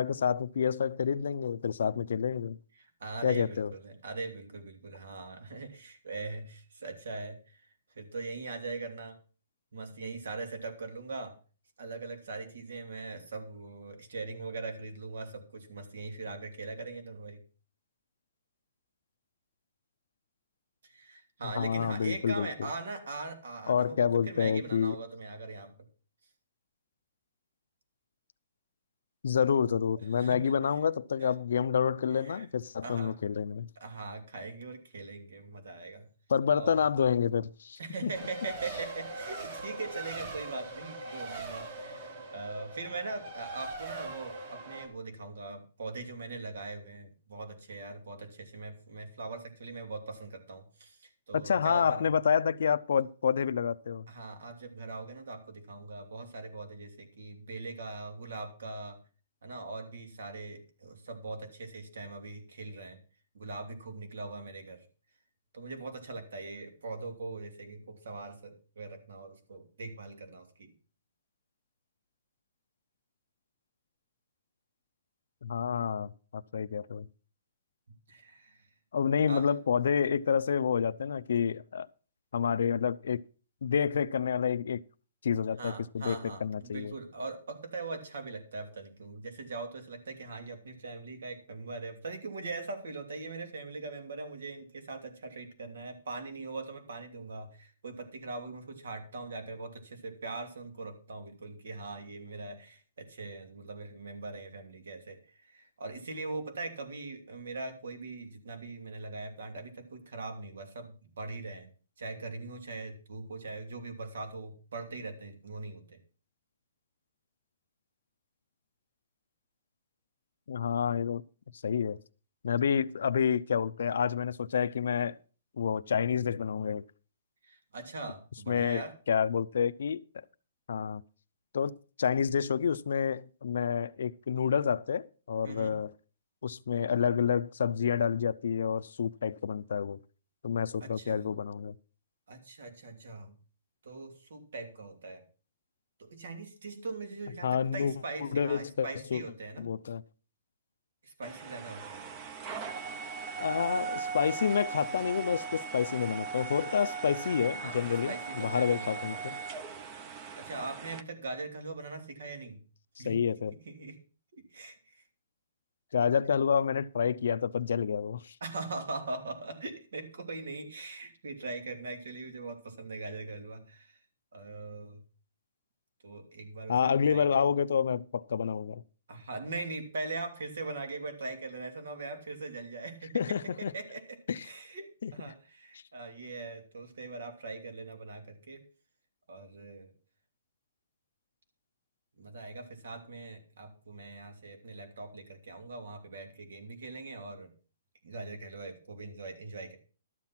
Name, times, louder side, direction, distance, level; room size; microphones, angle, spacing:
voice 1, 0.0-2.6 3.2-3.7 21.5-22.5 23.7-25.0 29.2-33.7 36.3-38.1 51.3-54.0 75.4-77.1 78.9-81.9 82.3-83.2 83.6-84.8 85.2-86.9 120.5-121.2 121.6-122.0 122.4-125.2 125.6-126.8 128.5-130.0 130.7-131.0 131.5-131.7 132.0-135.9 136.4-140.0 140.4-141.7 147.4-147.9 148.2-149.2 149.6-150.0 153.4-159.4 163.0-163.5 165.9-168.3 176.7-178.8 183.1-183.7 184.3-184.4 185.0-185.1, left 7 dB, 65° left, 0.5 m, -28 dB
voice 2, 2.8-9.2 9.7-11.4 11.8-17.4 20.8-25.7 30.1-30.5 31.2-31.3 32.2-32.5 32.8-33.2 33.8-36.1 36.5-36.8 37.8-52.0 54.1-59.0 59.4-63.0 63.3-64.8 65.5-70.7 78.1-78.7 79.3-79.5 85.6-111.7 112.0-116.0 127.4-128.9 135.4-135.7 140.8-141.3 142.3-143.3 143.8-145.2 146.0-149.7 151.0-152.1 157.6-157.8 158.1-159.3 160.4-162.6 163.0-163.2 163.6-164.0 164.3-165.0 168.4-174.0 174.3-175.0 176.0-177.4 179.1-188.6 189.3-189.9 192.2-197.5 198.0-199.8, right 3 dB, 75° right, 2.9 m, -41 dB
Race car auto racing, 38.1-44.9, right 2 dB, 40° right, 2.4 m, -41 dB
sound 1, 151.2-161.0, right 5 dB, 20° right, 0.7 m, -39 dB
12.5 x 7.4 x 5.9 m
hypercardioid pair, 180°, 0 cm